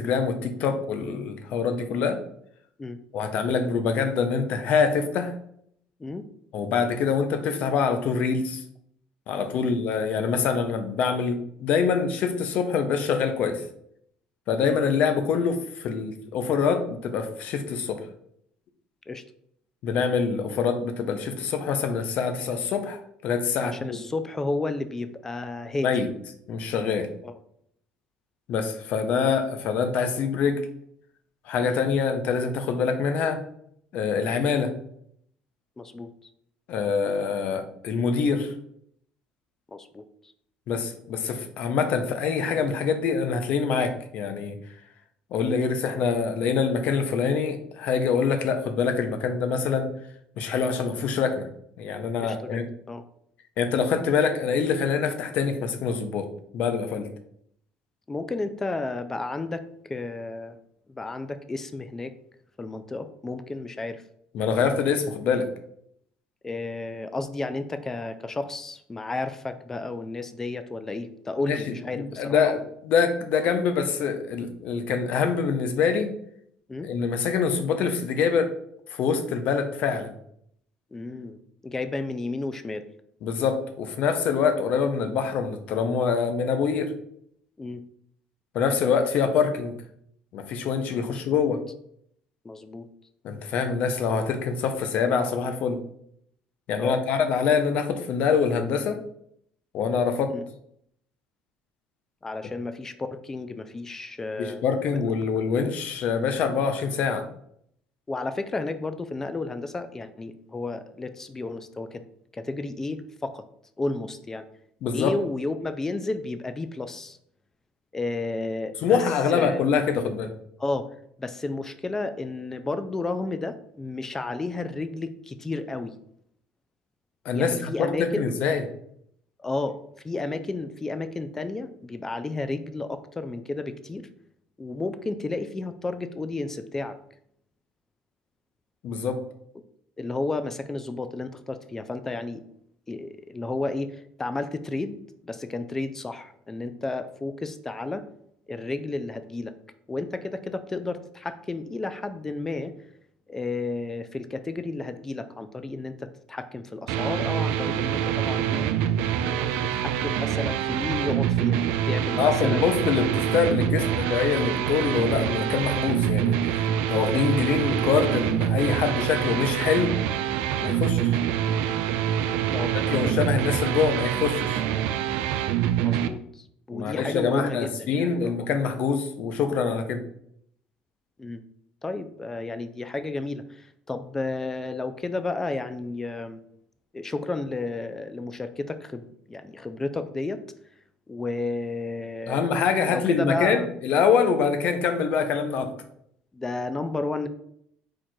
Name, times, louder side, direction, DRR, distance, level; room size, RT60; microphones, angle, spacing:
voice 1, 0.0-2.2 3.1-5.3 6.5-8.6 9.3-13.6 14.5-18.0 19.8-24.0 25.8-26.1 26.5-27.1 28.5-30.6 31.5-33.4 33.9-34.7 36.7-38.5 40.7-44.6 45.3-49.9 50.4-51.5 51.8-52.7 53.6-57.1 64.3-65.5 71.5-76.1 76.8-78.5 78.9-80.1 83.2-86.9 88.5-89.8 90.3-91.6 93.2-95.8 96.7-99.0 99.7-100.4 104.4-107.2 114.8-115.1 118.8-120.3 127.2-128.6 138.8-139.2 162.2-170.0 170.6-171.2 172.9-174.6 176.7-180.0 192.3-195.7, left 6 dB, 60° left, 8 dB, 0.6 m, -25 dB
voice 2, 23.6-25.9 27.2-27.3 31.6-31.8 35.8-36.1 39.7-40.3 52.2-53.0 58.1-60.6 60.9-62.1 62.6-64.0 66.4-72.4 76.7-76.9 80.9-81.4 81.6-82.9 87.6-87.8 91.0-91.4 92.4-92.9 96.8-97.0 100.3-100.4 102.2-104.6 104.9-105.0 107.1-107.3 108.1-112.0 112.3-113.4 113.8-114.4 114.9-117.2 117.9-119.0 119.3-119.6 120.6-120.9 121.2-125.9 127.3-128.3 129.4-129.8 130.0-134.1 134.6-137.0 140.0-142.4 142.9-148.0 148.5-149.5 149.9-152.7 153.3-158.7 159.2-162.7 163.8-164.0 167.7-167.8 170.6-170.8 172.5-172.8 175.8-178.3 181.2-181.4 181.8-186.4 186.9-190.4 191.1-192.5 192.9-193.7 196.3-197.3, left 3 dB, 15° left, 10 dB, 0.3 m, -32 dB
sound 1, 156.9-176.1, right 10 dB, 85° right, 0.3 m, -25 dB
4.5 x 2.4 x 4.3 m, 0.69 s
cardioid pair, 120°, 3 cm